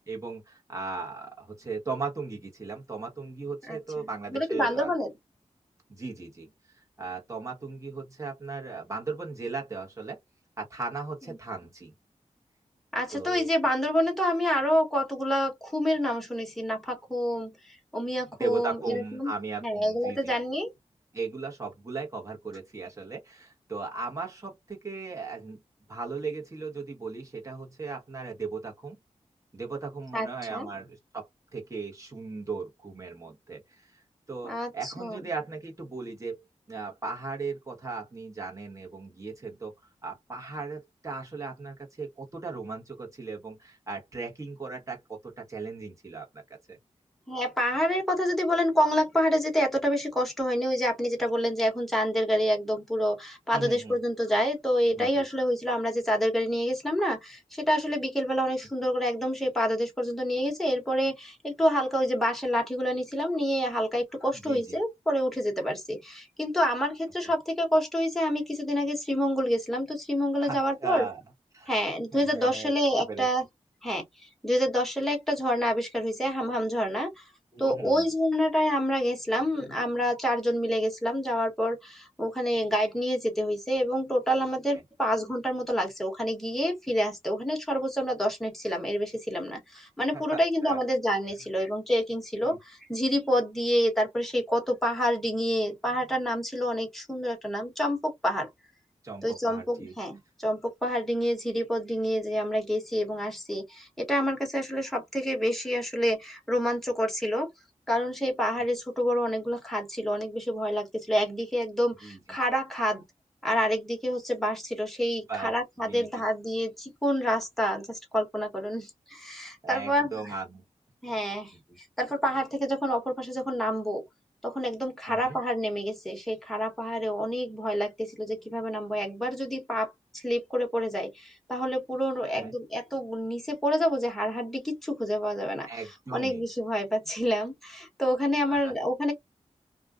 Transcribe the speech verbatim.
এবং আ হচ্ছে তমাতঙ্গি গেছিলাম। তমাতঙ্গি হচ্ছে তো আচ্ছা। ওগুলো কি বাংলাদেশের আ বান্দরবনের? জি, জি, জি। আ তমাতুঙ্গি হচ্ছে আপনার আ বান্দরবন জেলাতে আসলে। আর থানা হচ্ছে হুম। থানচি। আচ্ছা তো এই তো যে বান্দরবনে তো আমি আরো কতগুলা খুমের নাম শুনেছি। নাফাখুম, অমিয়াখুম দেবতাখুম, এরকম হ্যাঁ, আমিয়াখুম জি, এগুলাতে জি। যাননি? এগুলা সবগুলাই কভার করেছি আসলে। তো আমার সবথেকে অ্যা ভালো লেগেছিল যদি বলি সেটা হচ্ছে আপনার দেবতাখুম। দেবতাখুম মনে হয় আচ্ছা। আমার সবথেকে সুন্দর ঘুমের মধ্যে। তো এখন আচ্ছা। যদি আপনাকে একটু বলি যে আ পাহাড়ের কথা আপনি জানেন এবং গিয়েছেন। তো আ পাহাড়টা আসলে আপনার কাছে কতটা রোমাঞ্চকর ছিল এবং আ ট্রেকিং করাটা কতটা চ্যালেঞ্জিং ছিল আপনার কাছে? হ্যাঁ, পাহাড়ের কথা যদি বলেন কংলাক পাহাড়ে যেতে এতটা বেশি কষ্ট হয়নি। ওই যে আপনি যেটা বললেন যে এখন চাঁদের গাড়ি একদম পুরো হুম, হুম, পাদদেশ হুম। পর্যন্ত যায়। তো জি, এটাই জি। আসলে হয়েছিল আমরা যে চাঁদের গাড়ি নিয়ে গেছিলাম না? সেটা আসলে বিকেলবেলা অনেক সুন্দর করে একদম সেই পাদদেশ পর্যন্ত নিয়ে গেছে। এরপরে একটু হালকা ওই যে বাঁশের লাঠিগুলা নিছিলাম, নিয়ে হালকা একটু কষ্ট জি, জি। হইছে। পরে উঠে যেতে পারছি। কিন্তু আমার ক্ষেত্রে আচ্ছা। সবথেকে কষ্ট হইছে আমি কিছুদিন আগে শ্রীমঙ্গল গেছিলাম। তো শ্রীমঙ্গলে যাওয়ার আচ্ছা। পর হ্যাঁ, দুই হাজার দশ হ্যাঁ, সালে বুঝতে একটা পেরেছি। হ্যাঁ, দুই হাজার দশ সালে একটা ঝরণা আবিষ্কার হইছে হামহাম ঝরণা। তো হুম, হুম, ওই হুম। ঝরণাটায় আমরা গেছিলাম। আমরা চার জন মিলে গেছিলাম। যাওয়ার পর ওখানে গাইড নিয়ে যেতে হইছে এবং টোটাল আমাদের হ্যাঁ। পাঁচ ঘন্টার মতো লাগছে। ওখানে গিয়ে ফিরে আসতে। ওখানে সর্বোচ্চ আমরা দশ মিনিট ছিলাম। এর বেশি ছিলাম না। মানে পুরোটাই কিন্তু আচ্ছা। আমাদের জার্নি ছিল এবং ট্রেকিং ছিল। হুম। ঝিরিপথ দিয়ে তারপরে সেই কত পাহাড় ডিঙিয়ে পাহাড়টার নাম ছিল অনেক সুন্দর একটা নাম, চম্পক পাহাড়। তো ওই চম্পক পাহাড়, চম্পক জি। হ্যাঁ, চম্পক পাহাড় ডিঙিয়ে, ঝিরিপথ ডিঙিয়ে যে আমরা গেছি এবং আসছি। এটা আমার কাছে আসলে সবথেকে বেশি আসলে রোমাঞ্চকর ছিল। কারণ সেই পাহাড়ে ছোট বড় অনেকগুলো খাদ ছিল। অনেক বেশি ভয় লাগতেছিল। একদিকে একদম জি, জি। খাড়া খাদ, আর আরেকদিকে হচ্ছে বাঁশ ছিল। সেই বাস খাড়া জি, খাদের জি। ধার দিয়ে চিকন রাস্তা জাস্ট কল্পনা করুন। তারপর একদম আম হ্যাঁ, জি। তারপর পাহাড় থেকে যখন অপর পাশে যখন নামবো, তখন একদম হুম, খাড়া হুম। পাহাড় নেমে গেছে। সেই খাড়া পাহাড়ে অনেক ভয় লাগতেছিল যে কিভাবে নামবো। একবার যদি পা স্লিপ করে পড়ে যাই, তাহলে পুরো হ্যাঁ, একদম এত নিচে পড়ে যাবো যে হাড়-হাড্ডি কিচ্ছু খুঁজে পাওয়া যাবে না। অনেক একদমই। বেশি ভয় পাচ্ছিলাম। তো ওখানে আমার আ ওখানে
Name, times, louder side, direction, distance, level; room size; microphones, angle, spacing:
voice 1, 0.1-4.9 5.9-10.2 10.6-11.9 13.1-13.5 18.4-20.3 21.1-25.6 25.9-29.0 29.5-39.7 40.0-46.4 46.7-46.8 53.5-54.0 55.0-55.2 64.3-64.8 67.2-67.3 70.4-71.2 71.5-71.7 72.1-73.3 77.5-78.1 84.7-84.8 90.1-90.8 92.4-92.6 99.0-99.9 112.0-112.2 115.3-116.2 119.6-120.6 121.5-121.8 125.1-125.4 132.2-132.5 135.7-136.4 138.5-138.7, right 4 dB, 25° right, 1.1 m, -37 dB
voice 2, 4.3-5.1 12.9-19.3 19.6-20.7 30.1-30.7 34.4-35.2 47.3-71.1 71.7-73.4 73.8-74.0 74.4-77.3 77.6-98.5 99.2-107.5 107.9-113.0 113.4-120.2 121.0-121.5 122.0-124.0 124.4-135.7 136.1-139.1, equal, ahead, 1.0 m, -28 dB
2.4 x 2.2 x 2.3 m
wide cardioid pair, 115°, 12 cm